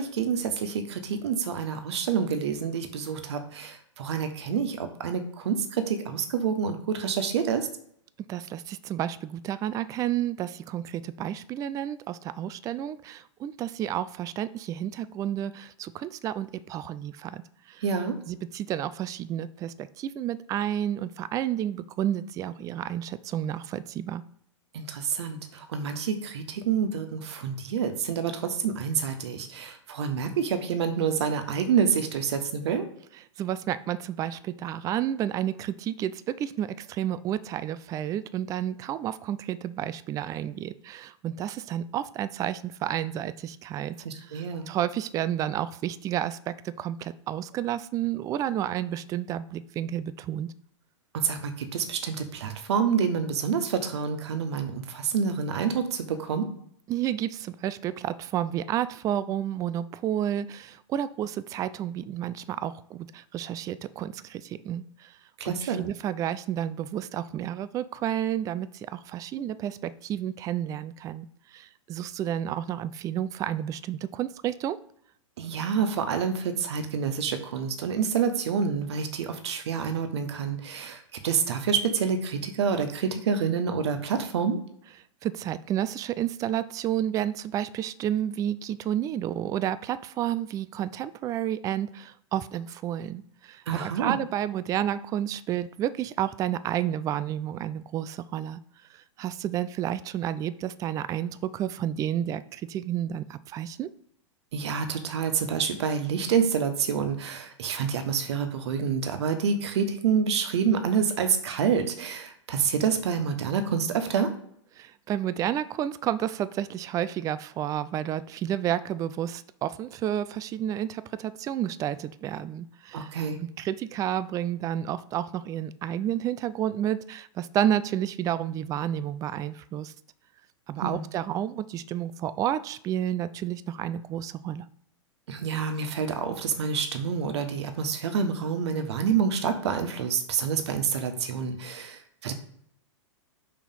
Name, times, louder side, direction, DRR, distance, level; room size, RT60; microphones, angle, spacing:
voice 1, 0.0-7.7 17.8-18.2 24.7-32.9 44.0-44.7 51.1-56.5 65.4-65.8 75.4-84.6 93.7-94.2 104.5-114.3 122.9-123.4 130.8-131.0 135.3-142.3, right 6 dB, 60° right, 7 dB, 1.3 m, -28 dB
voice 2, 8.3-17.4 17.7-17.8 18.3-24.2 33.4-50.5 56.9-65.2 65.4-71.3 71.5-74.8 85.2-98.6 98.9-103.9 114.8-123.1 123.4-129.9 130.7-134.7, right 11 dB, 20° right, 15 dB, 0.4 m, -31 dB
5.6 x 4.4 x 5.4 m, 0.68 s
figure-of-eight pair, 105°, 16 cm